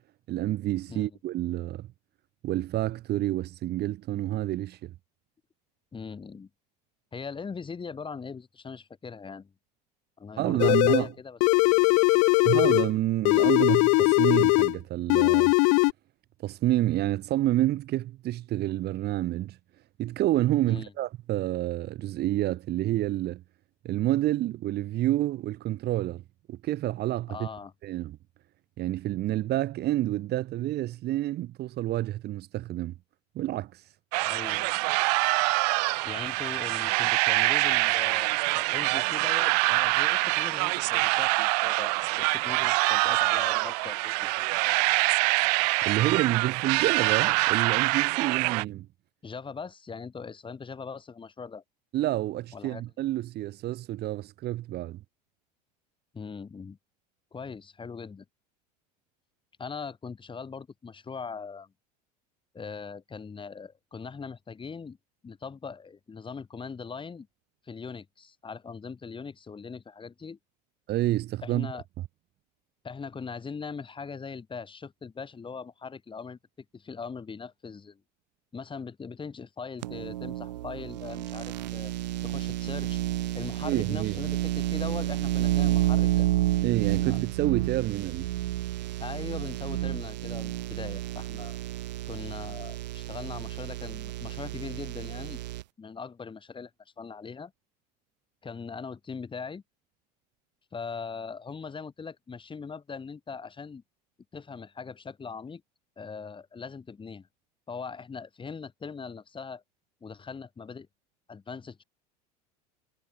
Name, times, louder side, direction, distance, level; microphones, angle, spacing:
voice 1, 0.3-1.9 2.4-4.9 10.4-11.1 12.4-15.5 16.4-19.6 20.0-23.4 23.8-26.2 26.5-27.5 27.8-28.2 28.8-32.9 33.4-33.8 45.8-48.9 51.9-55.0 70.9-71.7 83.7-84.2 86.6-88.3, right 14 dB, 50° right, 3.7 m, -28 dB
voice 2, 5.9-6.5 7.1-9.5 10.2-11.4 20.7-20.9 27.3-27.7 34.2-34.8 36.0-44.5 49.2-51.6 52.5-52.8 56.1-56.8 57.3-58.2 59.6-61.7 62.5-65.0 65.2-67.3 67.6-70.4 71.4-71.8 72.8-78.0 78.5-81.9 82.2-83.0 83.3-86.3 87.0-87.2 89.0-91.6 92.1-95.4 95.8-96.7 97.0-97.5 98.4-99.6 100.7-103.8 104.3-105.6 106.0-107.3 107.7-109.6 110.0-110.9 111.3-111.8, left 5 dB, 25° left, 5.6 m, -40 dB
sound 1, 10.6-11.1 11.4-12.9 13.2-14.8 15.1-15.9, left 39 dB, 65° left, 0.4 m, -20 dB
sound 2, 34.1-48.6, right 29 dB, 70° right, 1.0 m, -25 dB
sound 3, 79.8-95.6, right 16 dB, 85° right, 0.6 m, -30 dB
hypercardioid pair, 90°, 21 cm